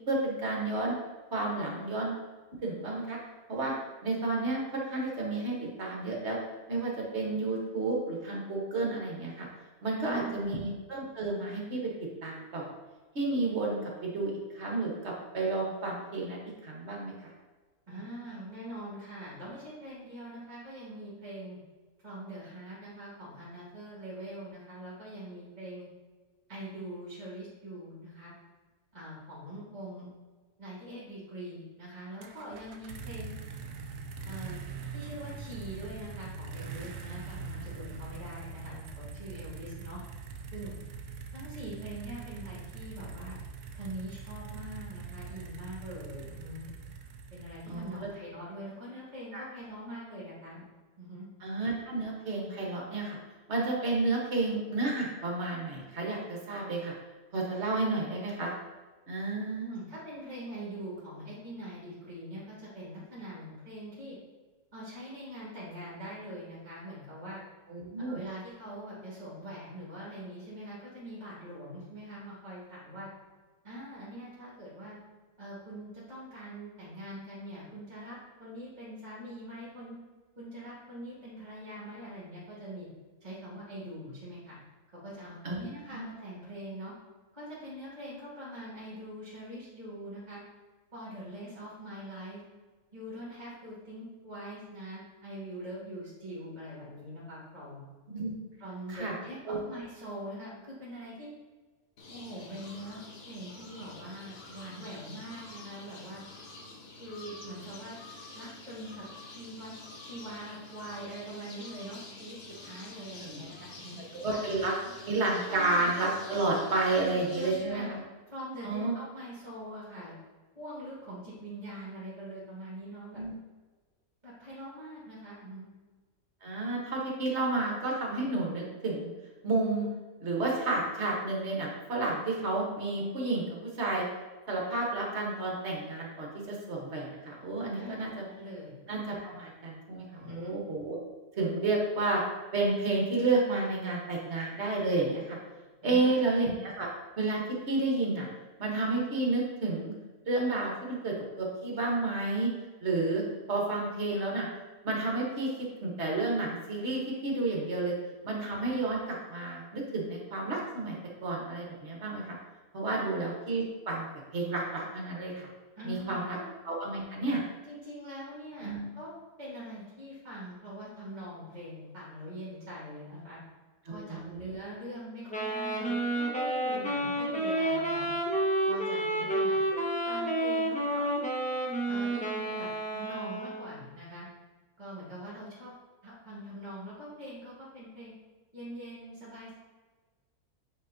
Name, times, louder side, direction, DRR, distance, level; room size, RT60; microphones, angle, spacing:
voice 1, 0.1-0.9 1.3-2.2 2.6-3.2 3.5-3.7 4.0-6.4 6.7-9.5 9.8-11.9 12.2-12.6 13.1-17.3 47.7-48.1 49.3-49.4 51.4-53.2 53.5-56.9 57.3-58.5 59.1-59.7 67.7-68.2 85.4-85.6 85.9-86.0 98.1-98.3 98.9-99.1 99.5-99.6 113.2-113.5 114.1-114.7 115.1-118.0 118.6-118.9 123.1-123.3 126.4-129.1 129.4-129.9 130.2-134.0 134.5-138.1 138.9-141.0 141.4-142.2 142.5-145.4 145.8-146.9 147.2-148.3 148.6-149.9 150.3-152.5 152.8-154.5 154.8-157.9 158.2-161.0 161.2-162.3 162.7-164.1 164.3-165.5 165.8-166.4 166.6-167.4 168.6-168.9 173.9-174.5, right 2 dB, 50° right, -2 dB, 1.4 m, -31 dB
voice 2, 9.9-10.6 17.9-21.6 22.0-25.8 26.5-28.3 28.9-30.1 30.6-33.3 34.2-34.6 34.9-40.0 40.5-40.7 41.3-43.4 43.7-46.7 47.3-50.6 51.0-51.3 59.6-64.2 64.7-67.4 68.0-73.1 73.6-75.0 75.4-80.0 80.4-82.9 83.2-84.6 84.9-86.9 87.3-90.4 90.9-92.4 92.9-97.8 98.6-101.3 102.1-103.0 103.2-106.2 107.0-108.0 108.3-109.1 109.3-109.7 110.0-114.0 114.3-114.4 115.5-115.9 117.0-117.9 118.3-120.2 120.6-123.2 124.2-125.7 137.7-138.7 139.2-139.3 140.1-140.5 145.8-146.3 165.8-166.4 167.7-169.1 169.4-173.4 173.9-178.1 178.6-179.6 180.1-181.0 181.9-182.7 182.9-184.3 184.8-185.7 186.0-188.1 188.5-189.5, equal, 25° right, -8 dB, 1.9 m, -43 dB
sound 1, 32.2-48.2, right 5 dB, 85° right, 1.1 m, -42 dB
sound 2, 102.0-117.6, left 2 dB, 45° left, 1.0 m, -48 dB
Wind instrument woodwind instrument, 175.3-183.8, right 1 dB, 10° left, 0.4 m, -30 dB
8.2 x 4.3 x 2.6 m, 1.3 s
omnidirectional pair, 1.6 m